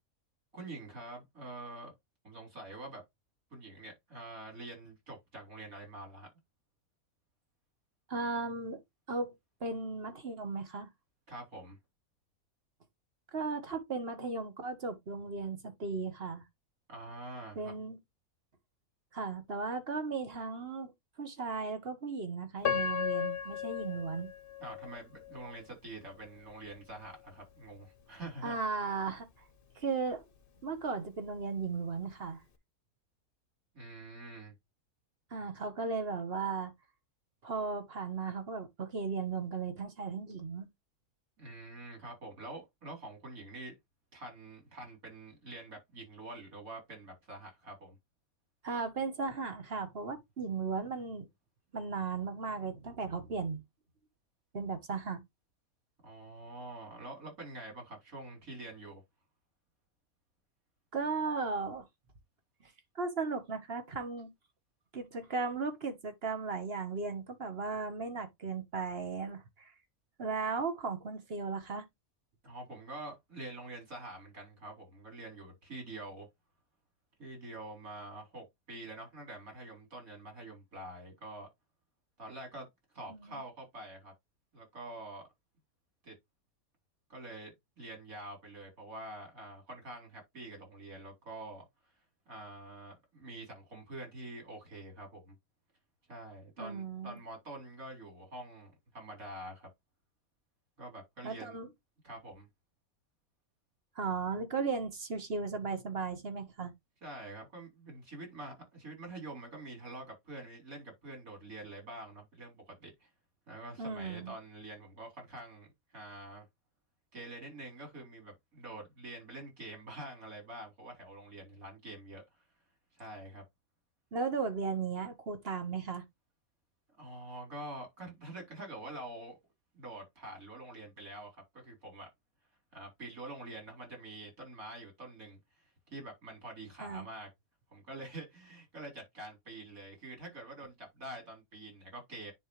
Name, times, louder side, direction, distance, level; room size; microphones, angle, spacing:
voice 1, 0.5-1.9 2.2-3.0 3.5-6.3 11.3-11.8 16.9-17.8 24.6-28.6 33.7-34.5 41.4-43.8 44.1-48.0 56.0-59.0 72.4-76.3 77.2-81.5 82.2-82.7 82.9-84.1 84.5-85.3 86.0-86.1 87.1-91.6 92.3-95.3 96.1-99.7 100.8-101.6 102.0-102.5 107.0-113.1 113.5-116.4 117.1-122.4 122.9-123.4 127.0-129.4 129.7-132.1 132.7-137.3 137.7-142.3, right 2 dB, 65° right, 4.2 m, -46 dB
voice 2, 8.1-8.8 9.1-9.3 9.6-10.9 13.3-16.4 17.5-18.0 19.1-20.9 21.2-24.3 28.4-29.5 29.7-30.2 30.6-32.4 35.3-36.7 37.4-40.7 48.6-51.3 51.7-53.6 54.5-55.2 60.9-61.9 62.9-64.3 64.9-69.7 70.2-71.8 83.1-83.4 96.6-97.2 101.2-101.7 103.9-106.7 113.8-114.3 124.1-126.0 136.8-137.1, right 4 dB, 45° right, 1.6 m, -36 dB
Piano, 22.6-25.6 26.2-26.3 27.0-27.2, left 9 dB, 45° left, 1.0 m, -35 dB
10.0 x 3.9 x 3.1 m
omnidirectional pair, 1.6 m